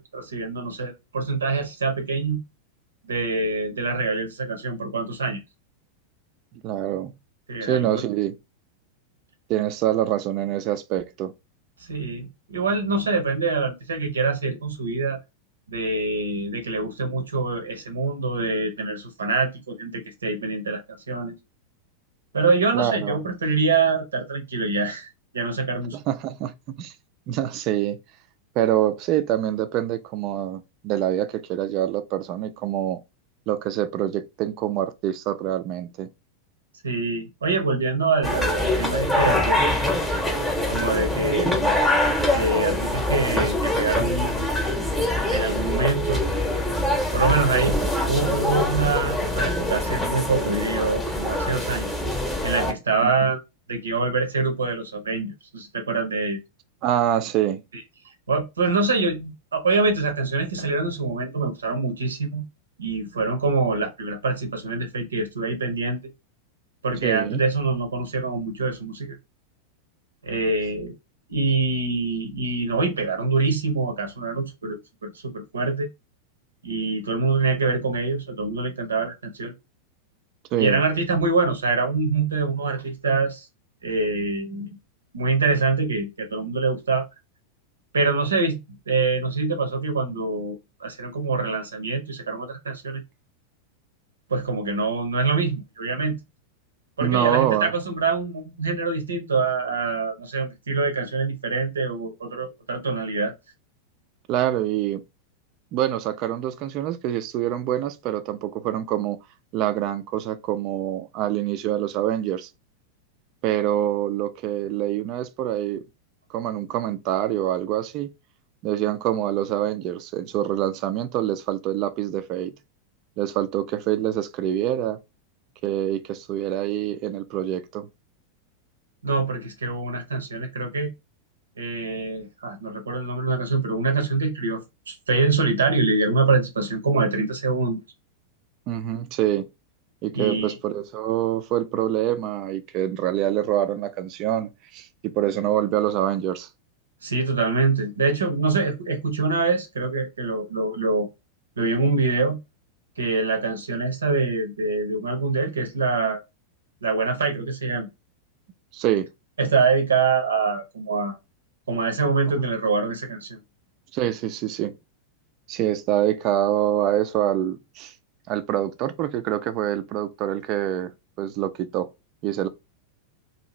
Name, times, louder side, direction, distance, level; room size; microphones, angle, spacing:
voice 1, 0.0-2.4 3.1-5.4 7.5-8.0 11.9-15.2 15.7-20.8 21.1-21.3 22.3-25.1 25.3-26.0 36.8-39.7 40.7-41.5 42.3-44.9 45.3-46.2 47.1-47.7 48.0-51.9 52.4-53.4 53.7-56.4 57.7-57.8 58.3-62.5 62.8-66.0 66.8-69.2 70.2-70.9 71.3-75.9 76.6-79.5 80.6-83.5 83.8-84.7 85.1-87.1 87.9-93.0 94.3-96.2 97.0-103.3 129.0-130.9 131.6-134.6 134.9-137.8 140.1-140.5 147.0-151.1 151.6-152.4 153.0-156.2 156.8-157.9 159.4-161.2 161.7-163.4, right 3 dB, 70° right, 0.7 m, -25 dB
voice 2, 6.6-7.1 7.6-8.3 9.5-11.3 22.7-23.2 25.9-26.9 27.3-28.0 28.6-33.0 33.5-36.1 47.7-47.9 53.0-53.3 56.8-57.6 67.0-67.4 80.5-80.8 97.0-97.7 104.3-105.0 105.7-109.2 109.5-112.5 113.4-115.8 116.3-118.1 118.6-122.5 123.2-125.0 125.6-127.9 138.7-139.5 140.0-146.5 158.7-159.1 163.9-164.7 165.5-167.9 168.3-170.9 171.2-171.9 172.2-172.5, right 12 dB, 40° right, 0.4 m, -25 dB
sound 1, 38.2-52.7, left 1 dB, 5° left, 0.8 m, -24 dB
2.7 x 2.4 x 3.0 m
figure-of-eight pair, 90°, 0 cm